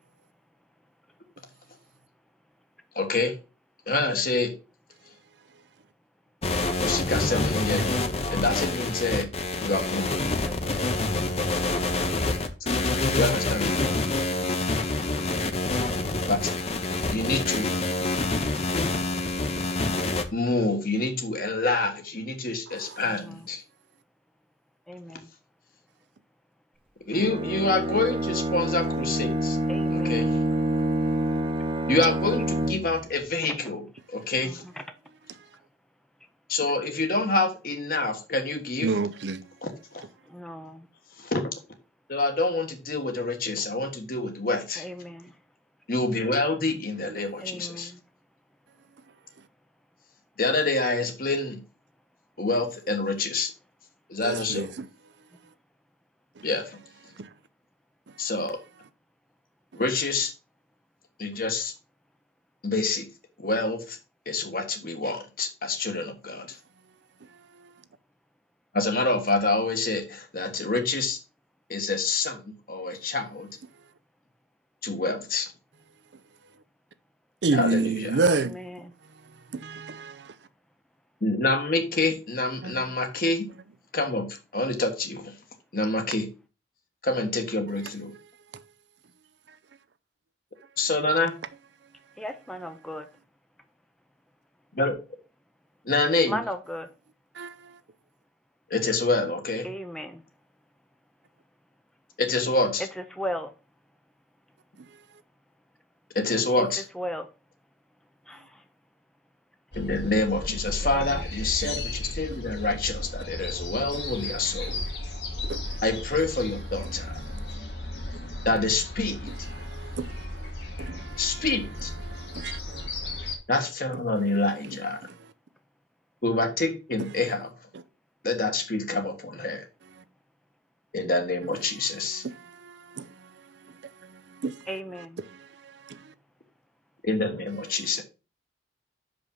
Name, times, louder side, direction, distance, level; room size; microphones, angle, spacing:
voice 1, 2.9-3.3 3.9-4.5 6.8-8.0 8.3-9.3 9.6-10.2 13.1-13.8 16.3-16.5 17.1-17.7 20.3-23.6 27.1-29.6 29.9-30.4 31.9-34.6 36.5-38.9 39.6-39.7 41.2-41.4 42.1-44.9 45.9-47.9 50.4-51.6 52.4-53.5 54.1-54.7 56.4-56.8 58.2-58.6 59.7-60.3 61.2-61.7 62.6-63.1 63.4-64.0 64.2-66.6 68.7-71.2 71.7-73.5 74.8-75.5 77.5-78.2 81.2-83.5 83.9-85.3 85.7-86.3 87.0-88.1 90.8-91.3 94.7-95.0 95.8-96.4 98.7-99.7 102.2-102.8 106.1-106.8 109.7-114.8 115.8-117.2 118.4-119.3 121.2-121.9 123.5-125.0 126.2-127.5 128.2-129.6 130.9-132.2 137.0-138.0, left 3 dB, 50° left, 1.4 m, -27 dB
sound 1, 6.4-20.2, left 2 dB, 35° left, 0.8 m, -27 dB
voice 2, 13.8-14.2 23.0-23.5 24.9-25.3 29.7-30.4 33.4-33.7 34.4-34.8 40.3-40.9 44.8-45.3 47.3-48.0 78.3-78.9 92.2-93.1 96.3-96.9 99.6-100.2 102.8-103.5 106.6-107.3 108.3-108.6 110.8-111.2 134.7-135.2, equal, 5° left, 0.5 m, -37 dB
Bowed string instrument, 27.1-33.1, right 1 dB, 30° right, 0.8 m, -27 dB
voice 3, 38.8-39.4 47.2-47.3 54.2-54.9 77.4-78.5 79.5-80.3 82.6-82.9 97.4-97.5 111.6-111.8 112.3-112.4 114.6-114.7 115.5-115.6 119.6-120.5 120.8-121.2 122.1-122.9 132.6-133.1 134.1-134.5 135.9-136.0, right 3 dB, 75° right, 0.6 m, -29 dB
sound 2, 109.7-123.4, left 2 dB, 70° left, 2.2 m, -35 dB
6.0 x 5.1 x 5.3 m
head